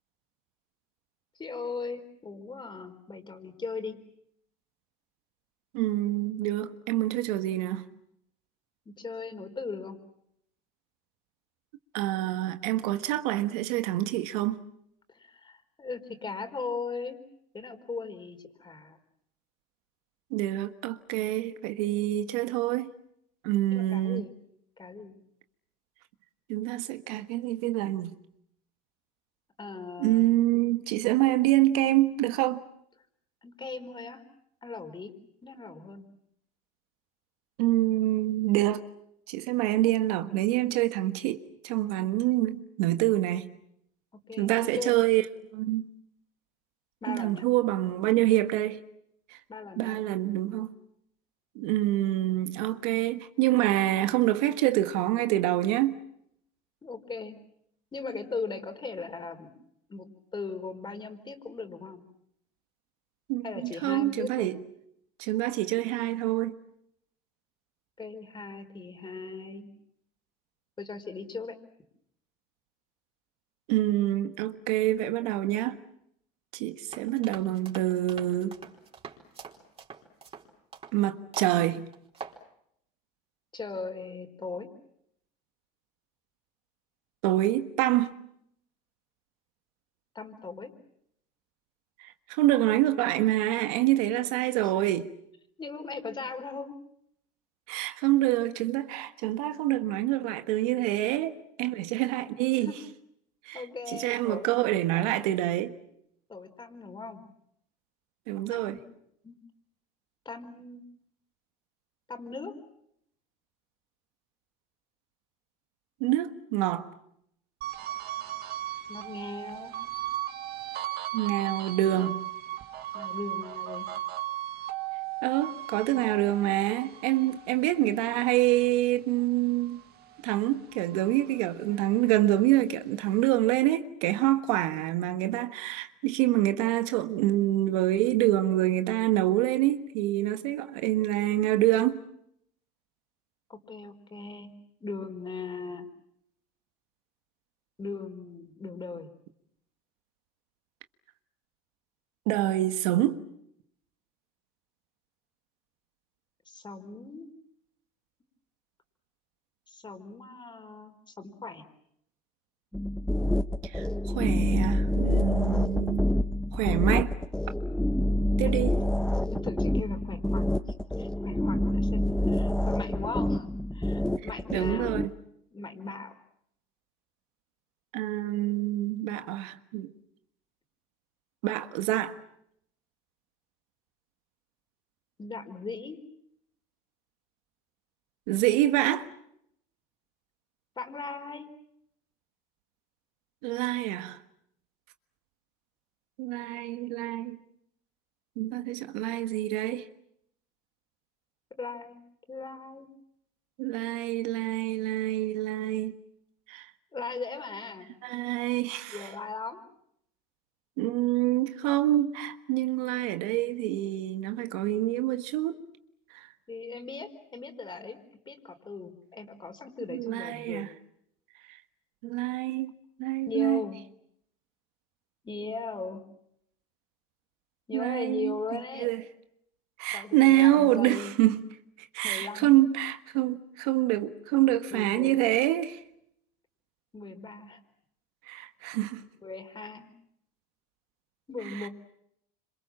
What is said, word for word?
Chị ơi, buồn quá à. Bày trò gì chơi đi. Ừ, được, em muốn chơi trò gì nào? Chơi nối từ được không? À, em có chắc là em sẽ chơi thắng chị không? Ừ, thì cá thôi. Đứa nào thua thì chịu phạt. Được, ok, vậy thì chơi thôi. Nhưng mà cá Ừm, gì? Cá gì? chúng ta sẽ cá cái gì bây giờ nhỉ? À, Ừm, chị sẽ mời em đi ăn kem, được không? ăn kem thôi á. Ăn lẩu đi. Nên ăn lẩu hơn. Ừm, được, chị sẽ mời em đi ăn lẩu nếu như em chơi thắng chị trong ván nối từ này. Ok, Chúng ta sẽ thua. chơi ừm, Ba lần thắng á. thua bằng bao nhiêu hiệp đây? Ba lần Ba á. lần đúng không? Ừm, ok, nhưng mà không được phép chơi từ khó ngay từ đầu nhé. Ok. Nhưng mà cái từ này có thể là một từ gồm bao nhiêu âm tiết cũng được đúng không? Hay là chỉ hai Không, âm chúng tiết ta thôi? chỉ chúng ta chỉ chơi hai thôi. Ok, hai thì hai. Tôi cho chị đi trước đấy. Ừm, ok, vậy bắt đầu nhé. Chị sẽ bắt đầu bằng từ mặt trời. Trời tối. Tối tăm. Tăm tối. Không được nói ngược lại mà, em như thế là sai rồi. Nhưng lúc này có dao đâu. Không được, chúng ta chúng ta không được nói ngược lại từ như thế. Em phải chơi lại đi. Ok, Chị cho em một tối. cơ hội để nói lại từ đấy. Tối tăm đúng không? Đúng rồi. Tăm. Tăm nước. Nước ngọt. Ngọt ngào. Ngào đường. Ngào đường là gì? Ơ, có từ nào đường mà em em biết người ta hay ừm, thắng kiểu giống như cái kiểu thắng gần giống như là kiểu thắng đường lên ấy, cái hoa quả mà người ta khi mà người ta trộn ừm, với đường rồi người ta nấu lên ấy thì nó sẽ gọi là ngao đường. Ok, ok. Đường à. Đường. Đường đời. Đời sống. Sống. Sống à, sống khỏe. Khỏe à? Ừm, khỏe mạnh. Tiếp đi. Em tưởng chị kêu là khỏe khoắn. Khỏe khoắn là xem. Khỏe mạnh đúng không? Mạnh Đúng à. rồi. Mạnh bạo. À, bạo à? Bạo dạn. Dạn dĩ. Dĩ vãng. Vãng lai. Lai à? Lai lai chúng ta sẽ chọn lai gì đây? Lai. Lai. Lai lai lai lai Lai dễ mà. lai Nhiều lai lắm. Ừm, không, nhưng lai ở đây thì nó phải có ý nghĩa một chút. Thì em biết, em biết từ đấy, em biết có từ, em đã có sang từ đấy trong đầu Lai rồi. à? Lai lai lai Nhiều. Nhiều. Nhiều ơi là lai nhiều luôn gì đấy. đây? Gọi chị làm Nào đừng giày. mười lăm. không không không được không được mười phá như bốn. thế. mười ba. mười hai. mười một.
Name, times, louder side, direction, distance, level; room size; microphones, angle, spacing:
voice 1, 1.3-4.0 8.9-10.0 15.1-17.2 17.5-19.0 23.7-24.3 24.8-25.1 29.6-30.3 30.5-30.6 33.4-34.2 34.6-35.1 35.4-36.0 44.3-45.0 47.0-47.5 49.5-50.0 56.8-57.4 57.9-59.5 59.9-60.1 60.3-62.0 63.4-64.6 68.0-69.7 70.8-71.6 83.5-84.7 90.1-90.7 94.6-94.7 95.6-96.8 102.0-102.8 103.5-104.5 106.3-107.2 108.5-108.8 109.2-109.4 110.2-110.8 112.1-112.5 118.9-119.7 122.9-123.8 143.5-144.5 144.8-145.9 147.8-149.1 156.5-157.3 159.7-161.7 168.4-168.6 169.3-170.6 171.0-174.9 175.5-176.1 185.2-186.0 190.8-191.5 201.6-202.0 202.3-202.9 206.9-207.9 208.9-209.6 216.5-218.0 218.3-220.7 223.3-223.8 225.2-226.0 227.7-228.9 229.9-231.1 232.0-232.5 234.7-235.4 236.9-237.6 239.2-239.9 241.3-241.7, left 4 dB, 25° left, 4.5 m, -38 dB
voice 2, 5.7-7.9 11.9-14.6 20.3-22.9 23.4-24.3 26.5-28.1 30.0-32.6 37.6-38.8 39.3-43.5 44.4-45.2 45.5-45.9 47.1-48.8 49.3-49.4 49.8-50.8 51.5-56.0 63.3-64.6 65.2-66.6 73.7-75.8 76.5-78.6 80.9-81.9 87.2-88.1 92.0-95.1 97.7-102.7 103.4-105.7 108.3-108.8 116.0-116.9 121.1-122.3 125.2-129.8 130.2-142.0 152.3-153.2 163.6-166.1 166.5-167.1 168.4-168.8 174.5-175.1 177.9-179.9 181.4-182.2 188.3-189.1 193.4-194.2 196.2-197.4 198.4-199.9 203.6-206.0 206.5-206.7 208.0-209.1 210.8-215.6 216.1-216.3 219.9-220.7 221.5-221.6 222.0-222.7 223.0-223.6 227.7-229.0 229.8-231.4 231.9-235.8 238.3-239.0 241.5-241.7, right 15 dB, 85° right, 1.5 m, -26 dB
sound 1, 76.9-81.0 81.3-81.6 81.9-82.4, right 6 dB, 30° right, 4.7 m, -43 dB
sound 2, 117.6-130.2 130.6-132.3, right 13 dB, 60° right, 2.1 m, -37 dB
sound 3, 162.7-175.1, left 1 dB, 5° left, 1.2 m, -27 dB
27.0 x 26.5 x 7.5 m
supercardioid pair, 100°, 19 cm